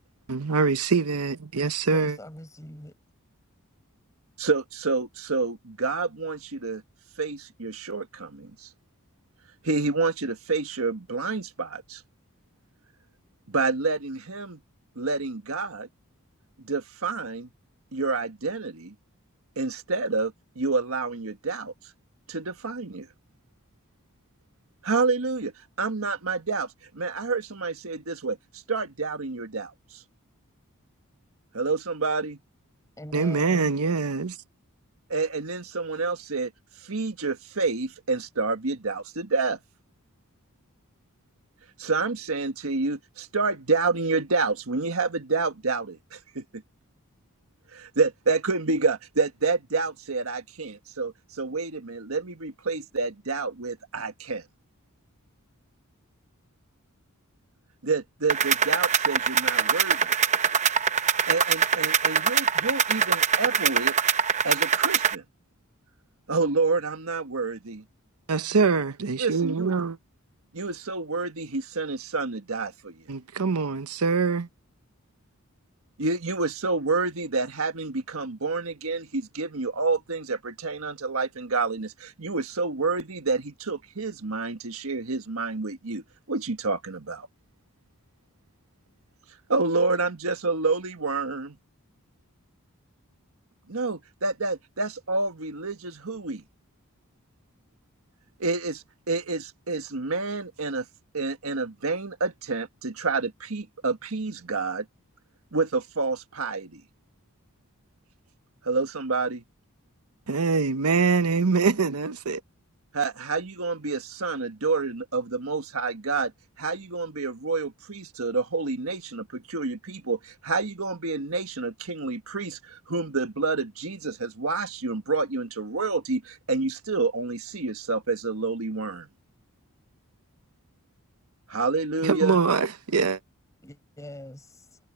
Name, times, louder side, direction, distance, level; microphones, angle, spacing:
voice 1, 0.3-2.2 33.1-34.4 68.3-70.0 73.1-74.5 110.3-112.4 132.0-133.2, right 4 dB, 90° right, 0.8 m, -24 dB
voice 2, 1.8-2.9 33.0-33.7 133.6-134.8, left 1 dB, 15° left, 5.6 m, -42 dB
voice 3, 4.4-6.8 7.2-8.7 9.6-12.0 13.5-14.6 14.9-15.9 16.6-17.5 17.9-18.9 19.6-21.7 22.3-23.1 24.8-26.7 26.9-30.0 31.5-32.4 35.1-36.5 36.8-39.6 41.8-46.6 47.7-54.4 57.8-60.0 61.3-63.9 64.4-65.2 66.3-67.8 69.2-69.7 70.5-73.0 76.0-86.0 86.3-87.3 89.5-91.6 93.7-96.4 98.4-100.8 101.1-104.8 105.5-106.8 108.6-109.4 112.9-116.3 116.6-129.1 131.5-132.4, right 3 dB, 70° right, 1.5 m, -28 dB
sound 1, 58.3-65.1, right 7 dB, 35° right, 0.7 m, -23 dB
head